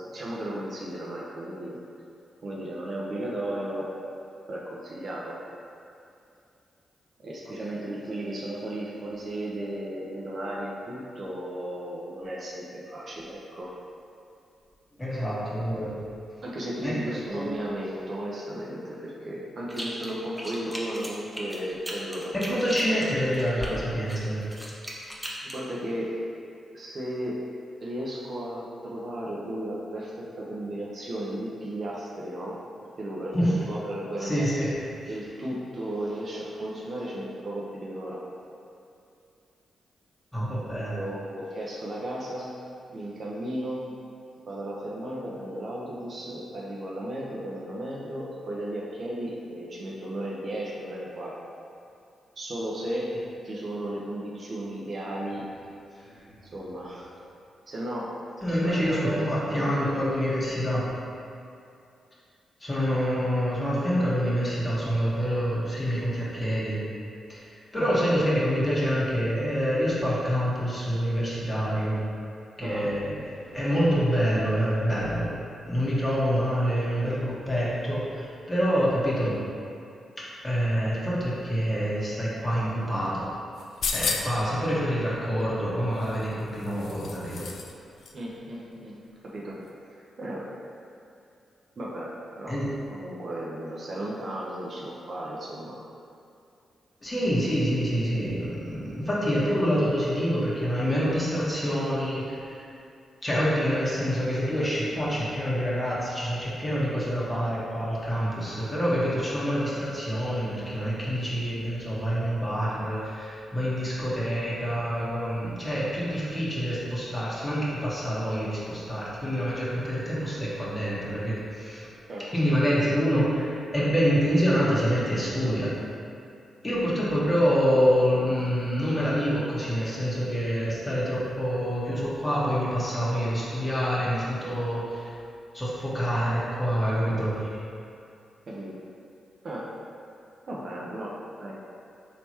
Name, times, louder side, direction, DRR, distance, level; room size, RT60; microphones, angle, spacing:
voice 1, 0.0-1.8 2.4-3.9 4.5-5.4 7.2-13.7 16.4-22.6 25.4-26.1 26.7-27.4 27.8-32.6 33.0-34.6 35.1-38.2 40.9-42.5 42.9-43.8 44.5-51.3 52.4-53.1 53.4-55.5 56.4-57.2 57.7-58.1 58.5-59.9 67.7-67.9 72.6-72.9 88.1-89.6 90.2-90.4 91.8-92.6 92.9-95.8 122.1-122.3 138.5-138.8 139.4-139.7 140.5-141.6, right 1 dB, 55° right, -4 dB, 0.8 m, -35 dB
voice 2, 15.0-16.0 16.8-17.6 22.3-24.4 33.3-33.7 34.2-34.7 40.3-40.9 53.1-53.2 56.1-56.2 58.4-60.8 62.6-66.8 67.3-72.0 72.6-75.3 75.6-79.4 80.4-83.3 83.8-87.5 92.5-92.6 97.0-102.7 103.2-121.9 122.3-125.7 126.6-135.1 135.5-137.6, equal, 20° left, -8 dB, 1.4 m, -26 dB
sound 1, 19.7-20.1 20.4-23.7 24.1-25.6, equal, 5° right, 0.9 m, -38 dB
sound 2, 83.6-84.5 86.0-87.7 88.0-88.1, left 5 dB, 70° left, 0.3 m, -32 dB
3.5 x 2.9 x 4.4 m, 2.5 s
supercardioid pair, 50°, 0 cm